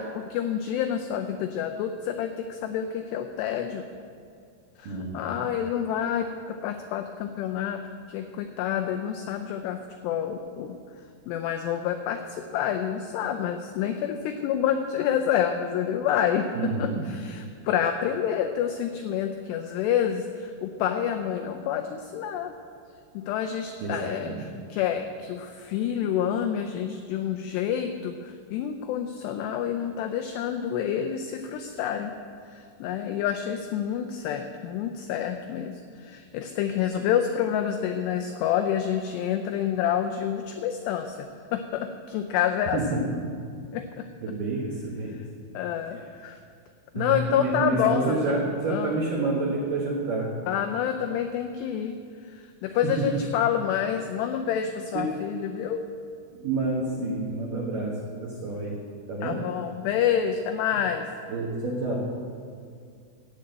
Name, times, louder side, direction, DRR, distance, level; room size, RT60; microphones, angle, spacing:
voice 1, 0.0-3.9 4.8-7.8 8.1-9.8 10.0-10.8 11.3-16.5 16.8-22.5 23.1-24.3 24.7-32.2 32.5-43.1 43.7-44.1 45.5-46.4 46.9-48.4 48.7-48.9 50.5-52.0 52.3-55.8 59.2-61.0, left 9 dB, 85° left, 6 dB, 2.4 m, -28 dB
voice 2, 4.8-5.2 16.5-17.1 23.8-24.4 42.7-43.4 44.2-45.2 45.9-46.2 46.9-50.3 52.6-53.3 54.9-55.2 56.3-58.8 59.1-59.5 60.7-60.8 61.3-62.1, right 3 dB, 65° right, -3 dB, 2.2 m, -29 dB
12.0 x 8.6 x 7.7 m, 2.3 s
omnidirectional pair, 5.5 m